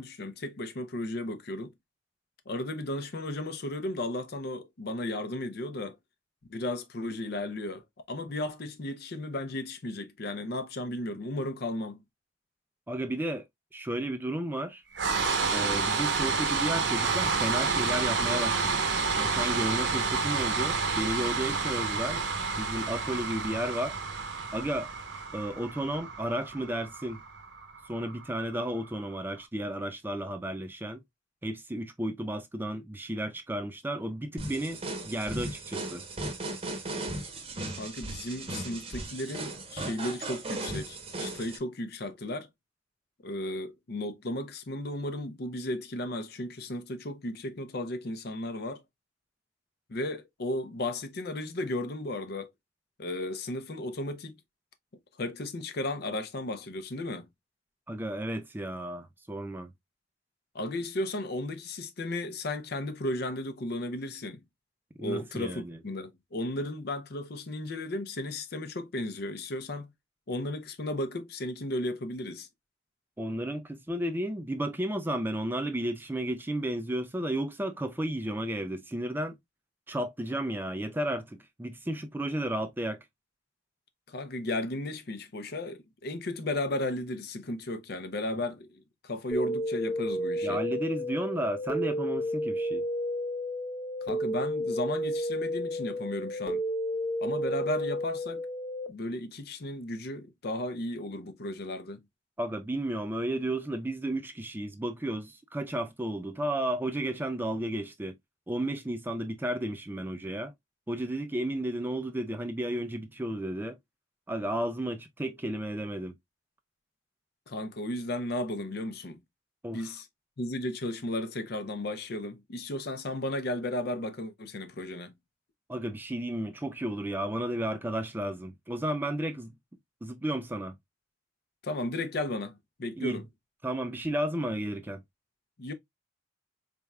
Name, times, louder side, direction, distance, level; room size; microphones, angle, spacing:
voice 1, 0.0-1.7 2.5-6.0 6.5-12.0 37.7-42.5 43.2-48.8 49.9-52.5 53.0-54.4 55.2-57.3 60.5-64.4 65.0-69.9 70.3-72.5 84.1-90.6 94.0-96.6 97.2-98.4 98.9-102.0 117.5-119.2 119.7-120.1 120.4-125.1 131.6-133.2 135.6-135.7, left 1 dB, 55° left, 0.6 m, -34 dB
voice 2, 12.9-13.4 13.7-14.8 15.5-22.2 22.6-24.0 24.5-24.9 25.3-27.2 27.9-31.0 31.4-34.8 35.1-36.0 57.9-59.7 65.0-65.8 73.2-79.4 79.9-83.0 90.4-92.8 102.4-108.1 108.5-110.5 110.9-113.8 114.3-116.1 119.6-119.8 125.7-129.5 130.0-130.8 133.0-133.2 133.6-135.0, right 1 dB, 10° right, 0.4 m, -33 dB
sound 1, 14.9-29.1, right 4 dB, 70° right, 0.8 m, -29 dB
sound 2, 34.4-41.6, right 2 dB, 30° right, 0.8 m, -37 dB
sound 3, 89.3-98.9, equal, 5° left, 0.8 m, -32 dB
4.2 x 3.5 x 2.2 m
head